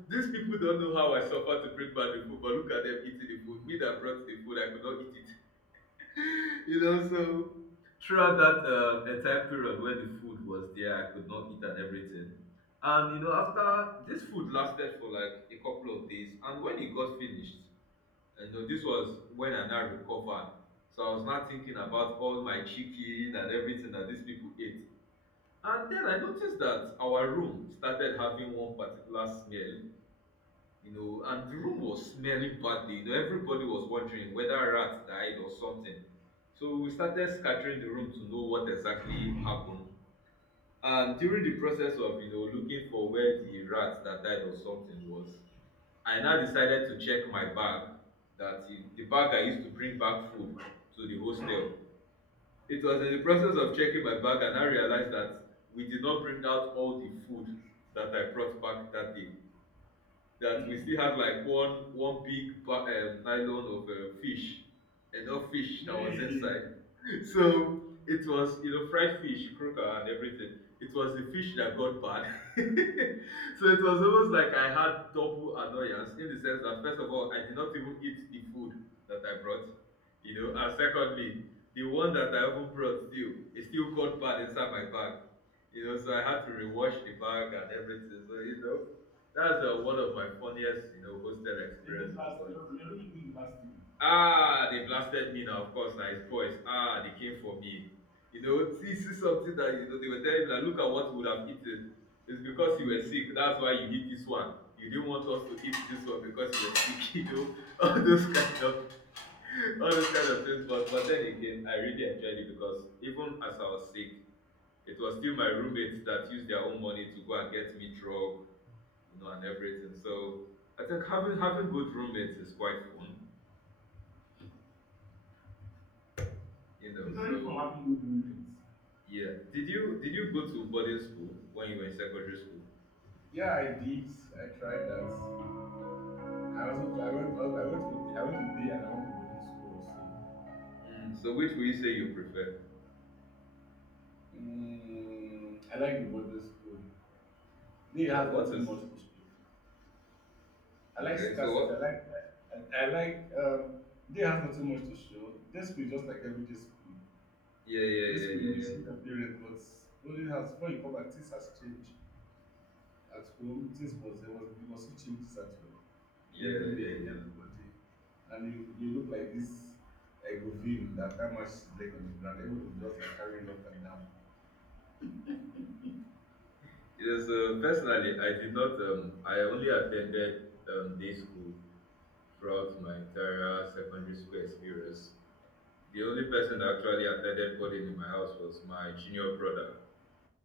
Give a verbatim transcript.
These people don't know how I suffer to bring back the food, but look at them eating the food. Me that brought the food, I could not eat it. You know, so throughout that uh, entire period where the food was there, I could not eat and everything. And you know, after this food lasted for like a couple of days, and when it got finished, and you know, this was when I now recovered. So I was not thinking about all my chicken and everything that these people ate. And then I noticed that our room started having one particular smell, you know, and the room was smelling badly. You know, everybody was wondering whether rats died or something. So we started scattering the room to know what exactly happened. And during the process of you know looking for where the rat that died or something was, I now decided to check my bag. That the the bag I used to bring back food to the hostel. It was in the process of checking my bag and I realized that we did not bring out all the food that I brought back that day. That we still had like one one big ba- um, nylon of uh, fish, enough fish that was inside. So it was you know fried fish, croaker and everything. It was the fish that got bad. So it was almost like I had double annoyance in the sense that first of all I did not even eat the food that I brought, you know, and secondly the one that I even brought still it still got bad inside my bag, you know, so I had to rewash the bag and everything. So you know that's uh, one of my funniest you know hostel They don't experiences. last. They But don't, they don't even do the last thing. ah, they blasted me now, of course, now his boys. Ah, they came for me. You know, this is something that you know they were telling me like, look at what we would have eaten. It's because you were sick. That's why you eat this one. You didn't want us to eat this one because you were sick. You know, all those kind of all those kind of things. But but then again, I really enjoyed it because even as I was sick, it was still my roommates that used their own money to go and get me drug, you know, and everything. So I think having having good roommates is quite fun, you know. Especially for So having good roommates. yeah. Did you did you go to boarding school when you were in secondary school? Yeah, I did. I tried that. I also I went I went to I went to day and I went to boarding school also. Mm, so which will you say you prefer? Mm, I like the boarding school. Day has What what nothing is much to show. I like okay? So scarcity. I what? like I, I like um day has nothing much to show. Day school is just like everyday school. Yeah, yeah, Day yeah, school yeah, you yeah. see your parents, but only has when you come back things has changed. At home, things was there was there was still changes at home. Yeah, Everywhere, yeah, yeah. everybody. And you, you look like this like a film that can't match his leg on the ground. Everybody just like carrying up and down. Yes, uh, personally, I did not. Um, I only attended um, day school throughout my entire secondary school experience. The only person that actually attended boarding in my house was my junior brother.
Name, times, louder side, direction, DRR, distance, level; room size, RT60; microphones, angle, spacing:
voice 1, 0.1-3.0 3.3-4.9 6.1-7.5 8.0-12.3 12.8-15.3 15.6-17.5 18.4-20.4 21.0-24.7 25.6-29.8 30.8-36.0 36.6-39.8 40.8-45.2 46.0-47.8 48.4-50.5 51.0-51.7 52.7-55.3 55.7-57.4 57.9-59.3 60.4-64.6 65.1-66.6 67.0-67.7 68.1-70.5 70.9-78.7 79.1-79.6 80.2-81.3 81.7-85.1 85.7-88.8 89.3-92.0 92.4-92.5 94.0-97.8 98.3-101.8 102.3-104.5 104.8-108.8 109.4-112.7 113.0-114.1 115.0-118.3 119.1-120.3 120.9-123.1 126.2-126.3 126.8-127.5 129.1-132.6 140.8-142.5 148.1-148.6 151.2-151.7 157.7-158.7 166.3-167.2 173.0-173.1 175.0-175.9 177.0-180.3 180.7-181.5 182.4-185.1 185.9-189.7, left 2 dB, 85° left, 1 dB, 0.8 m, -33 dB
voice 2, 39.0-39.6 50.6-50.7 51.4-51.7 60.5-60.8 65.8-66.6 80.4-80.6 91.8-93.7 102.8-102.9 127.0-128.4 133.3-135.1 136.5-140.1 144.3-146.8 147.9-149.0 151.0-153.7 154.1-157.0 158.1-159.6 160.0-161.8 163.1-165.8 166.3-167.7 168.3-169.5 170.2-174.0, equal, ahead, -2 dB, 0.5 m, -39 dB
sound 1, 105.2-106.1 106.5-111.4, left 2 dB, 60° left, 1.3 m, -38 dB
Piano, 134.6-145.0, right 1 dB, 40° right, 0.8 m, -43 dB
5.4 x 2.5 x 2.3 m, 0.69 s
head